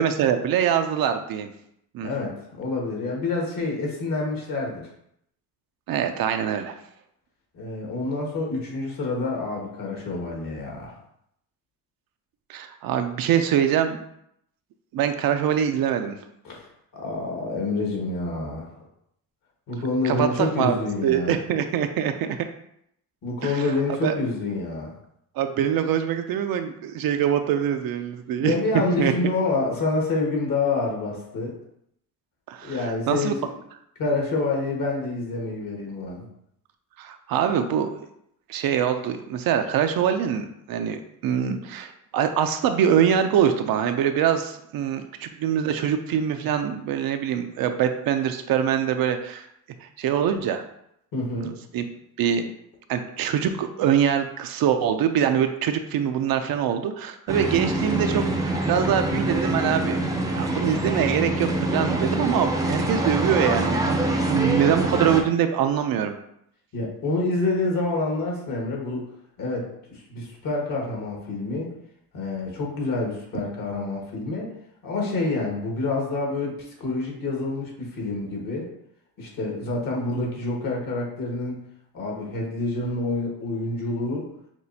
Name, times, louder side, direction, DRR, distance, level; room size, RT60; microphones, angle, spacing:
voice 1, 0.0-1.5 1.9-2.1 5.9-6.8 12.5-14.0 14.9-16.2 20.0-22.4 23.4-23.6 24.0-24.1 25.4-28.6 29.0-29.1 32.5-33.3 37.0-38.0 38.5-49.5 49.8-50.6 51.3-51.8 52.2-52.5 52.9-66.1, right 9 dB, 65° right, 7 dB, 0.5 m, -24 dB
voice 2, 2.0-4.9 7.5-10.9 16.4-16.7 16.9-18.8 19.7-21.4 23.2-24.9 28.4-31.5 32.6-33.6 34.0-36.3 51.1-51.5 66.7-69.1 69.4-71.7 72.1-74.5 74.8-78.7 79.2-81.6 81.9-84.3, left 3 dB, 60° left, -1 dB, 1.5 m, -27 dB
sound 1, 57.3-65.2, right 1 dB, 10° right, 0.5 m, -25 dB
6.1 x 2.4 x 2.7 m, 0.74 s
cardioid pair, 100°, 38 cm